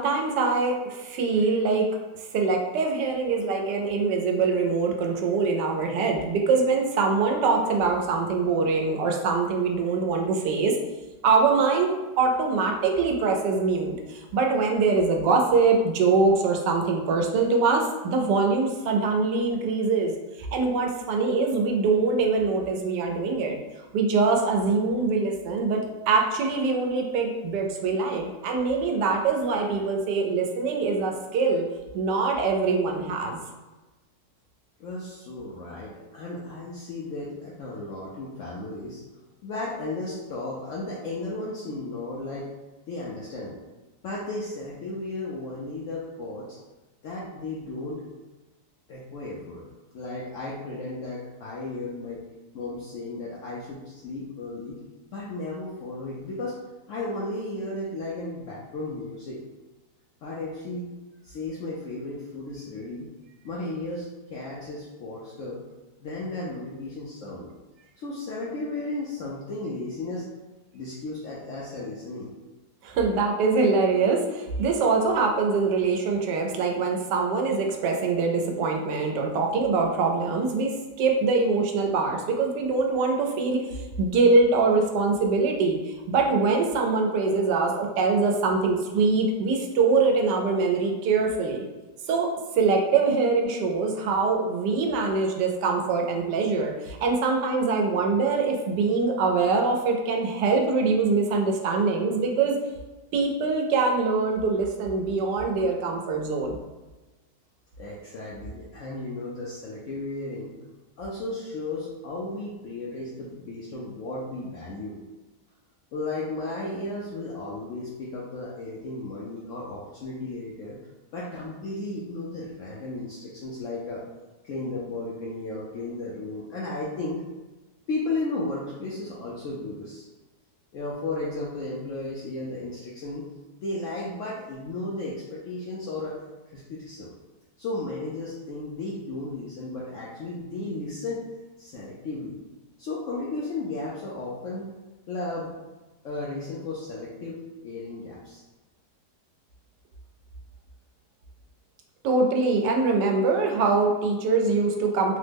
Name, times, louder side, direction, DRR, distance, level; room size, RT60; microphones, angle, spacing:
voice 1, 0.0-1.9 2.2-10.7 11.2-23.6 23.9-31.7 31.9-33.4 72.8-91.7 92.1-92.3 92.6-102.6 103.1-106.6 152.0-155.2, right 4 dB, 80° right, 2 dB, 1.2 m, -23 dB
voice 2, 34.8-39.0 39.4-42.5 42.9-43.6 44.0-46.6 47.0-48.0 48.9-49.6 49.9-52.2 52.5-54.8 55.1-56.6 56.9-59.4 60.2-60.9 61.2-63.1 63.4-65.6 66.0-67.5 68.0-70.3 70.7-72.3 107.8-110.6 111.0-115.0 115.9-120.8 121.1-124.0 124.4-127.2 127.9-130.1 130.7-133.2 133.6-136.2 136.5-137.1 137.6-141.2 141.6-142.4 142.8-144.7 145.1-145.5 146.0-148.4, left 2 dB, 75° left, -5 dB, 0.7 m, -34 dB
3.2 x 2.0 x 3.3 m, 1.2 s
omnidirectional pair, 1.8 m